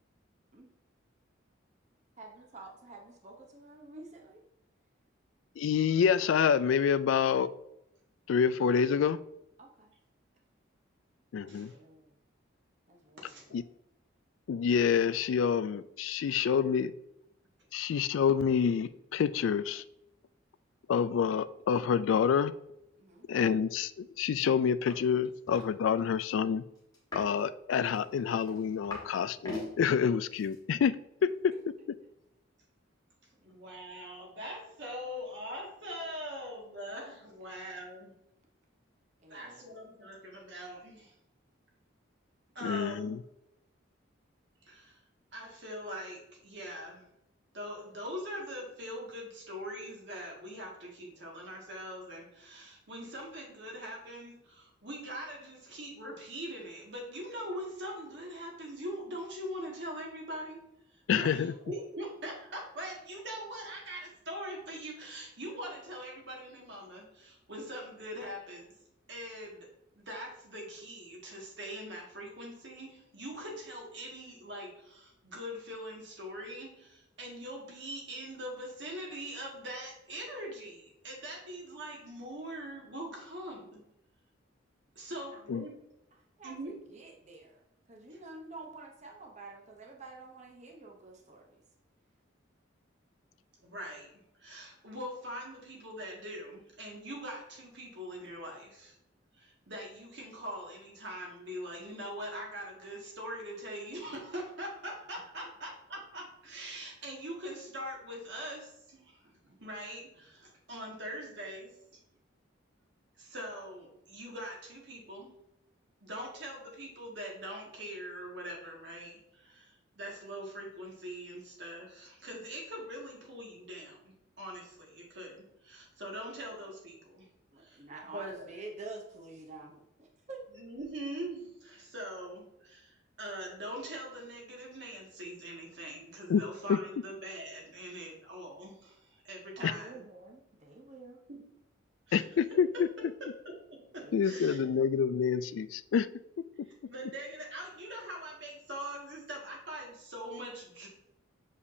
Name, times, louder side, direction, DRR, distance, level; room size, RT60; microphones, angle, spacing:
voice 1, 2.2-4.4 9.6-9.9 11.4-12.1 12.9-13.2 23.0-23.3 33.4-33.6 39.2-39.7 85.1-85.4 86.4-87.6 87.9-91.6 127.5-130.4 139.6-141.2 144.0-144.7, right 3 dB, 35° right, 0 dB, 0.8 m, -49 dB
voice 2, 5.6-7.5 8.3-9.2 11.3-11.7 13.5-13.6 14.5-16.9 17.7-19.8 20.9-22.5 23.3-26.6 27.1-30.9 42.6-43.2 61.1-61.5 85.5-85.6 136.3-136.4 136.7-136.8 139.6-139.7 142.1-142.9 144.1-146.1, left 7 dB, 80° left, 14 dB, 0.3 m, -27 dB
sound 1, 24.9-25.0 25.2-25.7 26.9-27.4 27.9-29.1 29.4-29.7 30.4-30.5, left 2 dB, 20° left, 1.4 m, -41 dB
voice 3, 33.4-38.1 39.3-41.1 42.6-43.2 44.6-45.0 45.3-47.0 47.5-60.6 60.9-68.7 69.1-69.7 70.0-83.8 85.0-85.8 86.4-86.8 93.6-94.1 94.4-99.0 99.3-112.0 113.2-115.3 116.0-127.3 127.6-128.5 130.5-140.0 141.3-141.4 142.1-142.2 142.5-142.6 143.4-144.6 146.6-150.9, equal, 60° right, -1 dB, 1.9 m, -42 dB
6.9 x 5.0 x 2.7 m, 0.83 s
head